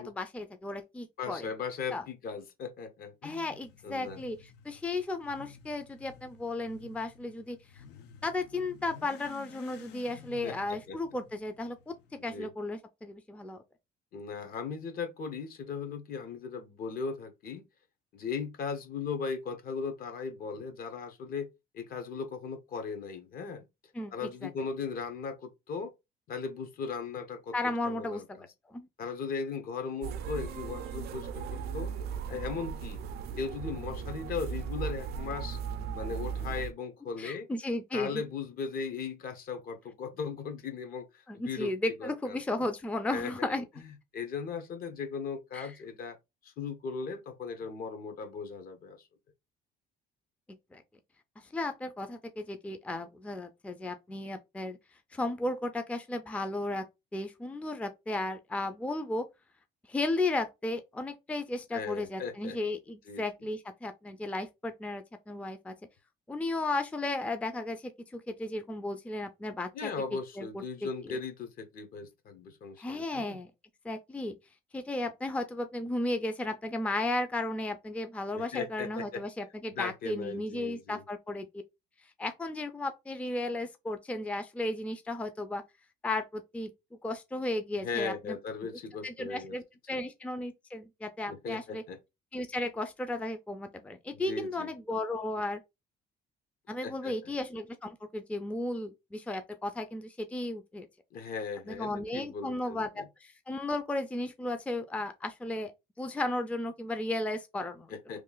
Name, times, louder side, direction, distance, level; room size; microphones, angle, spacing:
voice 1, 0.0-1.5 1.9-2.0 3.2-4.4 4.6-7.8 8.2-11.9 12.2-13.6 23.9-24.5 27.5-28.4 28.7-28.9 37.2-38.2 41.3-43.6 45.5-45.7 50.7-50.8 51.5-54.8 55.1-56.8 57.1-59.3 59.9-65.7 66.3-69.9 70.4-71.2 72.8-73.5 73.8-74.3 74.7-81.5 82.2-85.6 86.0-86.7 87.0-88.4 88.7-91.8 92.3-95.6 96.7-100.9 101.7-105.7 106.0-107.9, left 2 dB, 10° left, 0.4 m, -34 dB
voice 2, 1.2-3.5 3.8-4.2 10.4-11.0 12.2-12.5 14.1-17.6 18.1-21.5 21.7-23.7 24.1-25.9 26.3-28.5 29.0-31.9 32.3-33.0 33.4-35.6 35.9-37.5 37.9-42.7 43.1-46.2 46.4-49.1 61.7-62.6 63.1-63.2 69.7-73.4 78.3-79.2 79.7-81.0 87.8-89.6 89.9-90.0 91.3-92.0 94.1-94.7 96.8-97.3 101.1-103.1 107.9-108.2, left 5 dB, 60° left, 0.9 m, -38 dB
Motorcycle / Accelerating revving vroom, 3.5-12.4, left 6 dB, 85° left, 0.6 m, -53 dB
sound 1, 30.0-36.7, right 7 dB, 70° right, 0.5 m, -37 dB
3.1 x 2.3 x 3.8 m
cardioid pair, 110°, 17 cm